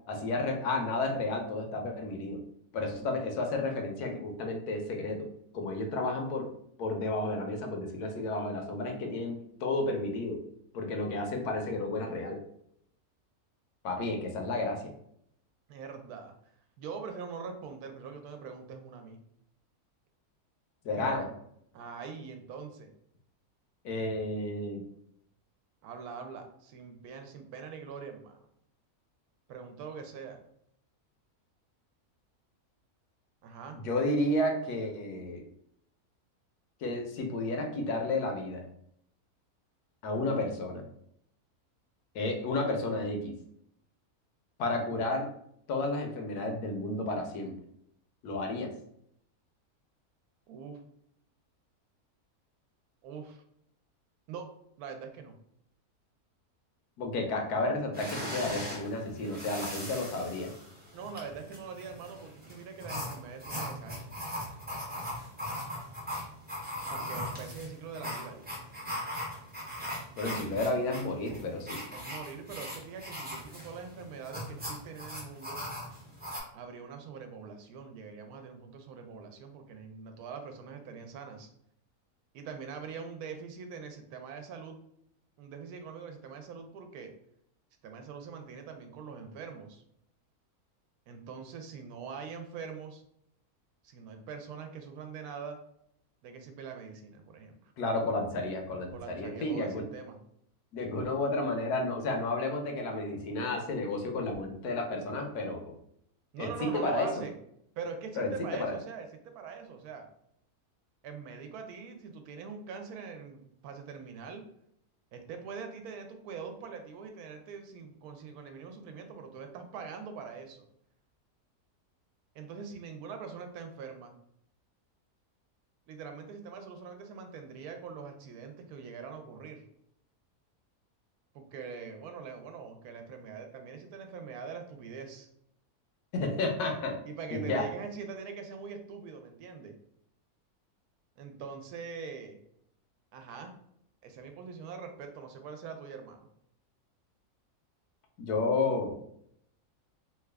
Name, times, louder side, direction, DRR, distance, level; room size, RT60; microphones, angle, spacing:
voice 1, 0.1-2.4 2.7-5.3 5.5-6.5 6.8-10.4 10.7-12.4 13.8-14.9 20.8-21.3 23.8-24.8 33.7-35.4 36.8-38.6 40.0-40.8 42.1-43.3 44.6-45.3 45.7-47.5 48.2-48.7 57.0-60.5 70.2-71.8 97.8-99.8 100.7-105.7 106.4-107.1 108.2-108.7 136.1-137.0 137.3-137.7 148.2-149.0, left 2 dB, 85° left, 3 dB, 1.2 m, -32 dB
voice 2, 15.7-16.3 16.8-19.2 20.9-21.2 21.7-22.9 25.8-28.4 29.5-30.4 33.4-33.8 50.5-50.8 53.0-53.4 54.3-54.5 54.8-55.3 60.9-64.1 66.9-68.5 71.9-75.6 76.5-81.5 82.3-84.8 85.4-87.1 87.8-89.8 91.1-93.0 93.8-95.6 96.2-97.7 98.9-100.2 106.3-107.3 107.8-109.1 109.3-110.1 111.0-114.4 115.1-120.6 122.3-124.1 125.9-129.6 131.3-135.3 137.0-139.7 141.2-142.4 143.1-143.5 144.0-146.3, right 6 dB, 80° right, 5 dB, 1.1 m, -43 dB
sound 1, 57.9-76.4, equal, 10° right, 0.5 m, -40 dB
3.0 x 2.4 x 3.3 m, 0.71 s
omnidirectional pair, 1.6 m